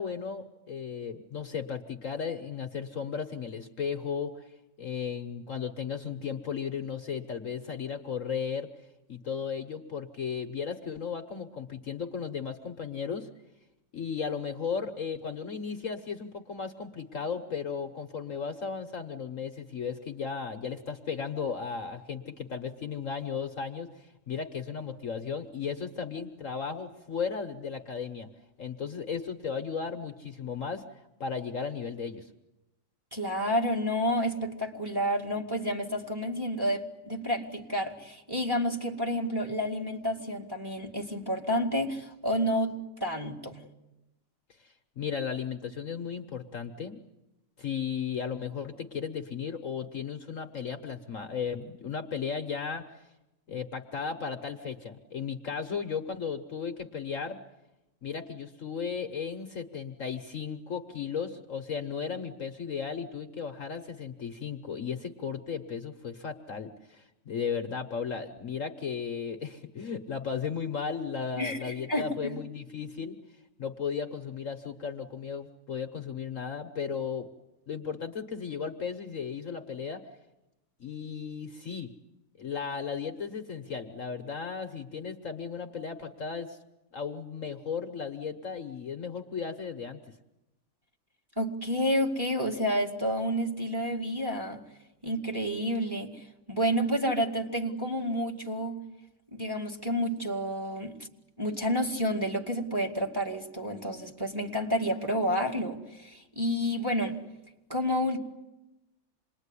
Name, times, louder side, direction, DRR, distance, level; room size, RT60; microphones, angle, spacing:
voice 1, 0.0-4.4 4.8-8.7 9.1-13.3 13.9-28.3 28.6-30.8 31.2-32.3 44.6-47.0 47.6-52.8 53.5-57.4 58.0-73.2 73.6-77.3 77.7-80.0 80.8-81.9 82.4-86.6 86.9-90.1, left 6 dB, 50° left, 7 dB, 1.4 m, -35 dB
voice 2, 33.1-43.6 71.3-72.4 91.4-94.6 95.0-98.8 99.3-101.0 101.4-107.2 107.7-108.2, equal, 15° right, 2 dB, 2.2 m, -30 dB
27.0 x 21.0 x 9.9 m, 0.99 s
omnidirectional pair, 1.8 m